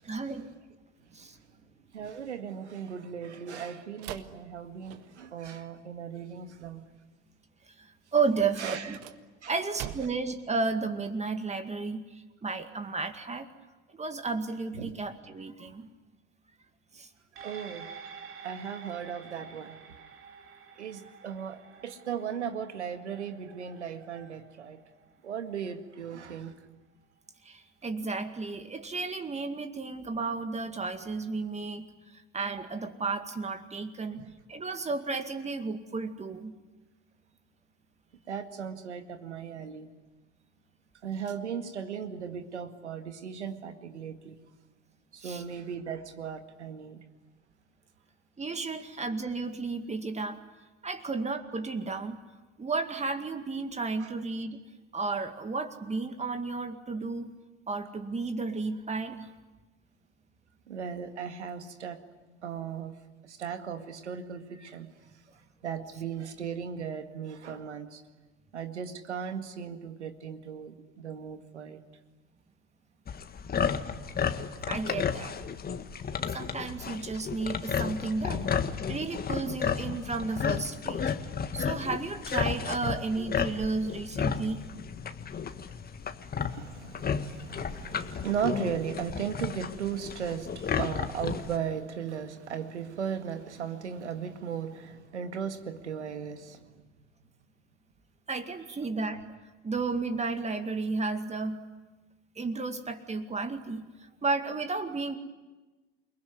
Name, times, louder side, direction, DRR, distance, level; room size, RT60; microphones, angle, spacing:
voice 1, 0.0-0.5 1.1-1.4 7.8-9.0 9.5-13.5 13.9-15.9 16.9-17.1 27.4-31.9 32.1-36.5 45.2-45.4 48.4-50.4 50.8-52.2 52.6-54.6 54.9-57.3 57.7-59.3 74.6-75.3 76.3-78.5 78.9-81.1 81.5-84.6 98.3-99.2 99.6-101.6 102.4-103.8 104.2-105.2, right 4 dB, 20° right, 8 dB, 2.2 m, -33 dB
voice 2, 1.9-6.8 8.6-9.0 9.4-9.5 14.7-14.9 17.4-17.9 18.4-19.8 20.8-24.8 25.2-26.5 38.3-39.9 41.0-44.4 45.1-47.0 54.0-54.1 60.7-62.0 62.4-63.0 63.2-64.9 65.6-68.0 68.5-71.8 86.4-96.6, right 7 dB, 80° right, 8 dB, 2.0 m, -37 dB
sound 1, 4.0-5.4 8.7-10.4, right 12 dB, 55° right, 1.7 m, -43 dB
sound 2, 17.4-26.0 26.4-26.5, right 6 dB, 40° right, 3.1 m, -49 dB
big pigs, 73.1-91.6, left 7 dB, 25° left, 1.8 m, -33 dB
29.0 x 21.0 x 9.6 m, 1.2 s
figure-of-eight pair, 75°, 34 cm